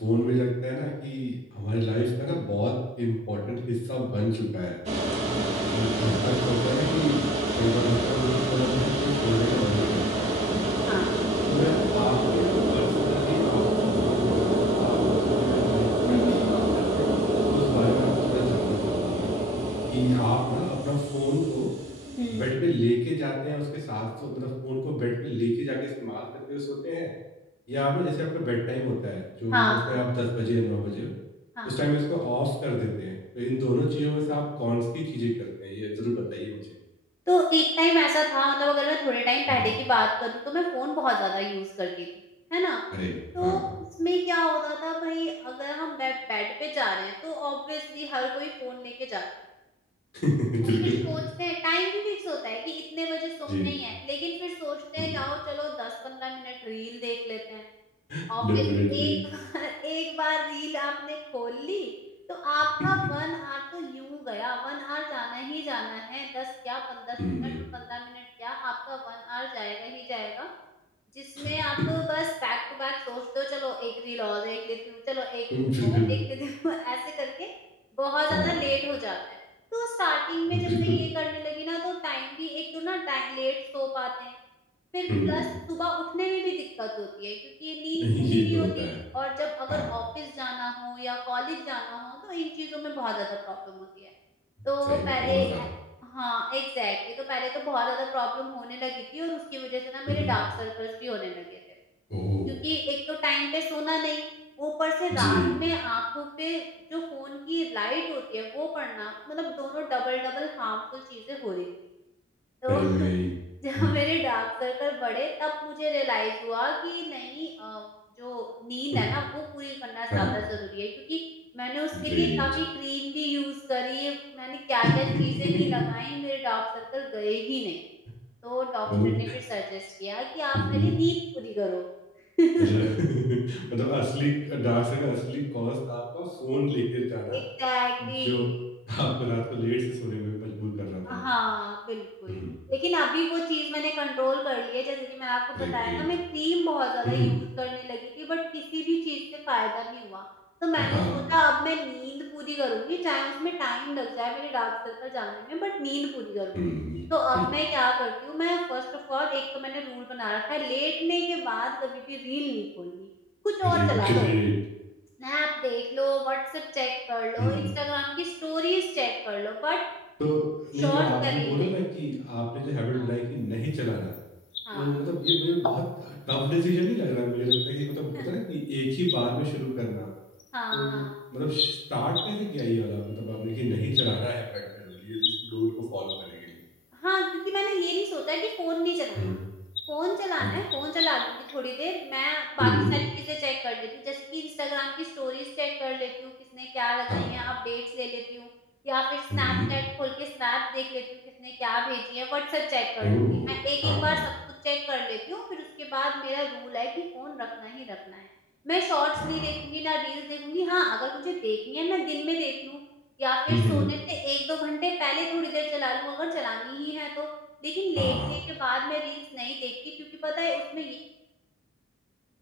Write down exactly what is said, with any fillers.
Phone मुझे लगता है ना कि हमारी लाइफ का ना बहुत इम्पोर्टेंट हिस्सा बन चुका है। और ऐसा क्या होता है ना कि कई बार होता है मुझे फ़ोन अपने से कोई छोड़ने का मन नहीं करता। हाँ, तो मैं आपके ना पर्सनली आपका जो फ़ोन है आप उसको जो है लाइफ में नहीं यूज़ करते, उस बारे में आपसे थोड़ा जानना चाहूँगा कि आप ना अपना फ़ोन को हुँ। बेड पे लेके जाते हैं उसके साथ सो मतलब फ़ोन को बेड पे लेके जाके इस्तेमाल करते हुए सोते हैं? या आप ना जैसे आपका बेड टाइम होता है, जो हाँ, सोते हैं हाँ, आप दस बजे या नौ बजे, उस हाँ। टाइम में इसको ऑफ कर देते हैं। तो इन दोनों चीज़ों में से आप कौन-सी चीज़ें करते हैं? ये ज़रूर बताइए मुझे? तो एक टाइम ऐसा था मतलब अगर मैं थोड़े टाइम हुँ, पहले हुँ। की बात करूँ तो मैं फ़ोन बहुत ज़्यादा यूज़ करती थी, है ना? अरे! तो हाँ, उसमें क्या होता था भई अगर हम बे बेड पे जा रहे हैं तो ऑब्वियसली हर कोई फ़ोन लेके जाता है। और फिर बिल्कुल। सोचते हैं टाइम भी फिक्स होता है कि इतने बजे सोना जी। ही है, लेकिन फिर सोचते हुँ, हैं हुँ। लाओ चलो दस पंद्रह मिनट रील देख लेते हैं। Obviously definitely. एक बार एक बार रील आपने खोल ली, तो आपका वन आवर तो यूँ गया, वन आवर जाना ही जाना है, दस क्या पन दस मिनट हुँ, पंद्रह मिनट क्या आपका वन आवर जाएगा ही जाएगा, जिसमें आप बस बैक टू बैक सोचते हो चलो एक रील और देख लेती हूँ, चलो एक रील और बिल्कुल। देख लेती हूँ, ऐसे करके बहुत ज़्यादा हाँ, लेट हो जाता है। तो स्टार्टिंग में जब मैं बिल्कुल। ये करने लगी ना तो टाइम भी एक तो ना टाइ लेट सो पाते हैं, फिर प्लस हुँ, सुबह उठने में भी दिक्कत होती है क्योंकि ये नींद पूरी ये नहीं तो होती होता है। और जब अगर हाँ, ऑफिस जाना हो या कॉलेज जाना हो तो इन चीज़ों में बहुत ज़्यादा प्रॉब्लम होती है। तो सही में पहले बहुत ए ज़्यादा। हाँ, एग्ज़ैक्टली तो पहले तो बहुत ज़्यादा प्रॉब्लम होने लगी थी और उसकी वज़ह से ना हुँ, मेरे हुँ। डार्क सर्कल्स भी होने लगे थे। ओह! क्योंकि एक तो टाइम पे सोना नहीं, ऊपर से रात जी। में आँखों पे जो फ़ोन की लाइट होती है वो पड़ना, मतलब दोनों डबल-डबल हार्मफुल चीज़ें हो रही थी। तो अरे! जब हुँ, मेरे डार्क सर्कल बढ़े तब मुझे रियलाइज़ हुआ कि नहीं अ, जो नींद है हुँ, ना वो पूरी करना हाँ, ज़्यादा ज़रूरी है क्योंकि मैंने उसके लिए ग्रेट। काफ़ी क्रीम भी यूज़ करी, मैंने क्या-क्या चीज़ें नहीं लगाई, मेरे डार्क सर्कल गए ही नहीं। तो डॉक्टर ने फिर सजेस्ट किया कि आप पहले हुँ, नींद पूरी करो। अच्छा मतलब असली डार्क सर्कल असली कॉज़ था आपका फ़ोन लेकर जाना, एग्ज़ैक्टली जो आपको रात को लेट से सोने में मजबूर कर रहा था। हाँ, बिल्कुल। हुँ, लेकिन अभी वो चीज़ मैंने कंट्रोल कर ली है, जैसे कि मैंने आपको अरे बताया ना ग्रेट! मैं क्रीम बहुत ज़्यादा हुँ, हुँ, यूज़ करने लगी थी बट किसी भी चीज़ से फ़ायदा नहीं हुआ। तो मैंने हाँ, सोचा अब मैं नींद पूरी करूँगी, चाहे उसमें टाइम लग जाए मेरे डार्क सर्कल जाने में बट नींद पूरी करूँगी। हुँ, तो अब ठीक। मैं क्या करती हूँ, मैं फ़र्स्ट ऑफ ऑल एक तो मैंने रूल बना रखा है लेटने के बाद कभी भी रील नहीं खोलनी, कुछ और अरे चला लो। ग्रेट! स्नैप देख लो, व्हाट्सएप चेक कर लो, हुँ, इंस्टाग्राम की स्टोरीज़ चेक कर लो बट तो नहीं जो शॉर्ट्स या आपने रील बोला नहीं। ना कि आपने जो हैबिट हाँ, बनाई कि नहीं चलाना, तो हाँ। मतलब ये मुझे बहुत टफ डिसीज़न नहीं लग रहा है। मुझे लगता है कि मतलब होता है ना कि एक ही बार में शुरू करना, हाँ, तो हाँ। मतलब स्टार्ट कैसे किया ये वाला? मतलब आपने कि नहीं चलाना है बेड पे रूल, ये इस रूल को फ़ॉलो करने के लिए? हाँ, क्योंकि मैंने ये नहीं सोचा कि फ़ोन नहीं चलाना। हुँ, फ़ोन चलाना है, हाँ। फ़ोन चला लूँगी थोड़ी देर, मैं हुँ, बाकी हुँ, सारी चीज़ें चेक कर लेती हूँ, जैसे कि इंस्टाग्राम की स्टोरीज़ चेक कर लेती हूँ, किसने क्या लगाई हाँ। हैं, अपडेट्स ले लेती हूँ या फिर हुँ, हुँ। स्नैपचैट खोल के स्नैप देख लेती हूँ, किसने क्या भेजी है, व्हाट्सएप चेक कर लूँगी। ओह! मैं हाँ, एक-एक बार हाँ। सब कुछ चेक कर लेती हूँ, फिर उसके बाद मेरा रूल है कि फ़ोन रखना ही रखना है। मैं शॉर्ट्स नहीं हाँ। देखूँगी, ना रील्स देखूँगी, हाँ, अगर मुझे देखनी है, मैं दिन में देख लूँ या फिर हुँ, हुँ। सोने से एक दो घंटे पहले थोड़ी देर चला लूँ, अगर चलानी ही है तो। लेकिन हाँ। लेटने के बाद मैं रील्स नहीं देखती क्योंकि पता है उसमें ये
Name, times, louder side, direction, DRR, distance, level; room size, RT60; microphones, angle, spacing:
voice 1, 0.0-4.8 5.7-7.2 7.5-10.3 11.5-17.0 17.5-19.3 19.9-21.7 22.3-27.1 27.7-31.1 31.6-36.7 39.5-39.7 42.9-43.7 50.2-51.0 53.5-53.7 55.0-55.2 58.1-59.2 67.2-67.6 71.4-71.5 71.8-71.9 75.5-76.1 78.3-78.6 80.5-81.0 85.1-85.6 88.0-89.0 89.7-89.9 94.9-95.6 100.1-100.3 102.1-102.5 105.1-105.5 112.7-113.3 113.7-113.9 118.9-119.0 120.1-120.3 121.9-122.4 124.8-124.9 125.4-125.6 128.9-129.3 130.5-131.0 132.6-137.4 138.0-138.5 138.9-141.2 142.3-142.5 145.5-146.0 147.0-147.3 150.7-151.2 156.5-157.0 157.3-157.4 163.6-164.5 167.4-167.7 170.2-174.1 174.7-180.1 180.7-181.0 181.3-186.6 189.1-189.4 190.4-190.5 192.6-192.9 197.1-197.3 199.3-199.7 203.0-203.5 203.8-204.2 209.1-209.5 213.5-213.8 218.0-218.3, equal, 50° left, -3 dB, 3.0 m, -28 dB
sound 1, 4.9-22.5, right 1 dB, 35° right, 1.5 m, -26 dB
voice 2, 5.2-5.7 10.9-11.3 16.0-16.6 22.2-22.5 29.5-30.0 31.6-31.7 37.3-42.1 42.5-42.8 43.3-43.6 44.0-49.3 50.8-57.6 58.3-58.6 58.9-61.9 62.3-67.2 67.7-70.5 71.2-77.5 78.0-79.4 79.7-84.3 84.9-94.1 94.6-95.7 96.0-101.6 102.5-104.3 104.6-106.6 106.9-111.7 112.6-113.1 113.6-117.9 118.2-121.2 121.5-127.8 128.4-128.9 129.5-131.9 132.4-132.7 137.3-138.5 141.1-142.4 142.7-150.2 150.6-156.6 157.1-163.1 163.4-164.3 165.2-169.8 170.7-171.7 172.9-173.1 174.7-175.0 178.1-178.2 180.5-181.1 186.9-189.3 189.9-198.5 198.8-204.3 204.6-208.3 208.6-212.8 213.2-217.3 217.6-221.0, left 1 dB, 15° left, 0 dB, 0.6 m, -30 dB
sound 2, 174.1-174.2 174.5-174.6 175.2-176.4 176.7-176.8 177.5-178.0 178.5-178.6 179.1-179.2 180.4-180.5 180.7-180.8 181.5-181.7 182.1-182.3 182.6-182.7 183.0-183.1 183.9-184.1 184.5-185.3 185.6-185.7 186.1-186.2 186.6-186.7 187.6-187.7 188.4-188.5 189.8-189.9 190.7-191.6 191.9-192.0 192.3-192.4, left 8 dB, 75° left, 0.9 m, -29 dB
11.0 x 4.6 x 4.8 m, 0.95 s
head